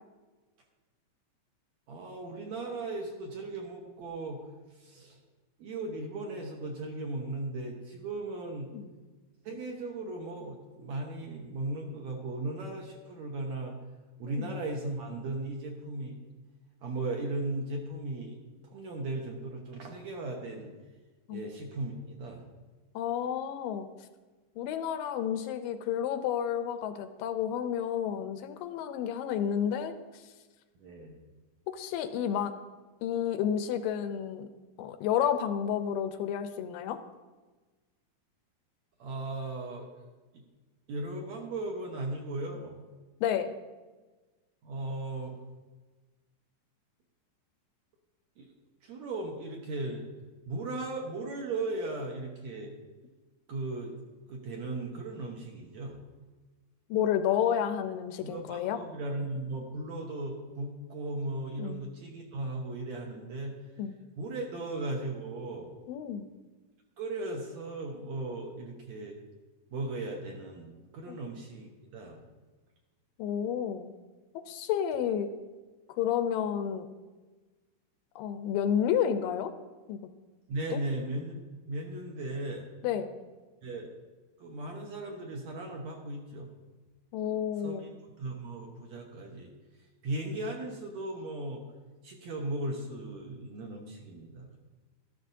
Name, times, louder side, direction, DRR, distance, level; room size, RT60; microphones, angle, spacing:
voice 1, 1.9-4.4 4.8-5.2 5.6-8.7 9.5-13.8 14.2-16.2 16.8-18.4 18.7-20.7 21.3-21.9 22.2-22.5 30.8-31.2 39.0-39.9 40.3-40.4 40.9-42.8 44.6-45.4 48.4-48.5 48.8-50.0 50.5-52.7 53.5-54.0 54.3-56.0 58.2-63.6 64.2-65.7 67.0-69.2 69.7-72.2 80.5-82.7 83.6-83.9 84.4-86.5 87.6-87.8 88.2-89.5 90.0-91.6 92.0-94.5, right 2 dB, 65° right, 0 dB, 1.9 m, -37 dB
voice 2, 23.0-23.9 24.6-29.9 31.7-32.5 33.0-34.5 34.8-37.0 43.2-43.5 56.9-58.8 61.6-61.8 63.8-63.9 65.9-66.3 71.1-71.2 73.2-73.9 74.5-75.3 75.9-76.9 78.2-79.5 79.9-80.0 80.7-80.8 82.8-83.1 87.1-87.8, left 9 dB, 85° left, 9 dB, 2.3 m, -30 dB
13.0 x 12.0 x 2.7 m, 1.3 s
omnidirectional pair, 4.0 m